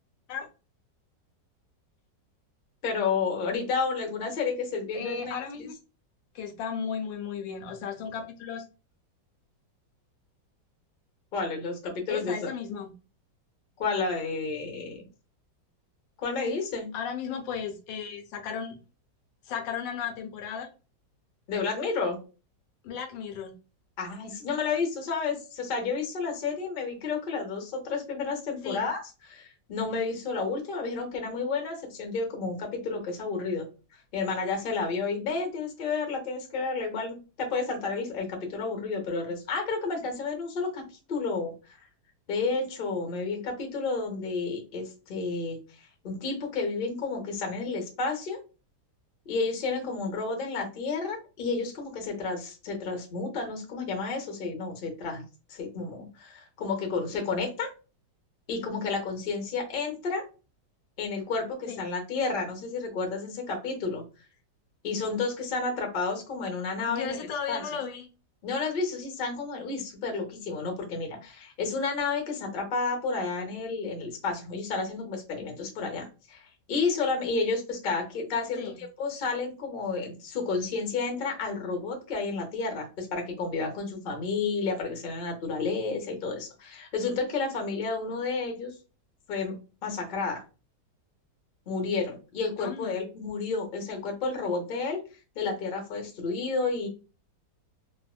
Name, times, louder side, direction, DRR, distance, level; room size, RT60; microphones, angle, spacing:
voice 1, 2.8-5.7 11.3-12.3 13.8-15.0 16.2-16.9 21.5-22.2 24.0-33.7 34.1-41.5 42.3-48.4 49.3-55.2 55.5-57.7 58.5-60.2 61.0-64.0 64.8-67.2 67.5-67.6 68.4-88.7 89.3-89.5 89.8-90.4 91.7-95.0 95.3-96.9, left 4 dB, 50° left, 2 dB, 0.6 m, -31 dB
voice 2, 4.9-5.7 6.3-8.6 12.1-12.9 16.9-18.8 19.4-20.7 22.8-23.5 28.6-28.8 61.7-61.9 66.9-68.1 78.5-78.8 92.6-93.0, left 7 dB, 85° left, 5 dB, 1.4 m, -35 dB
3.4 x 2.1 x 2.3 m, 0.32 s
omnidirectional pair, 1.9 m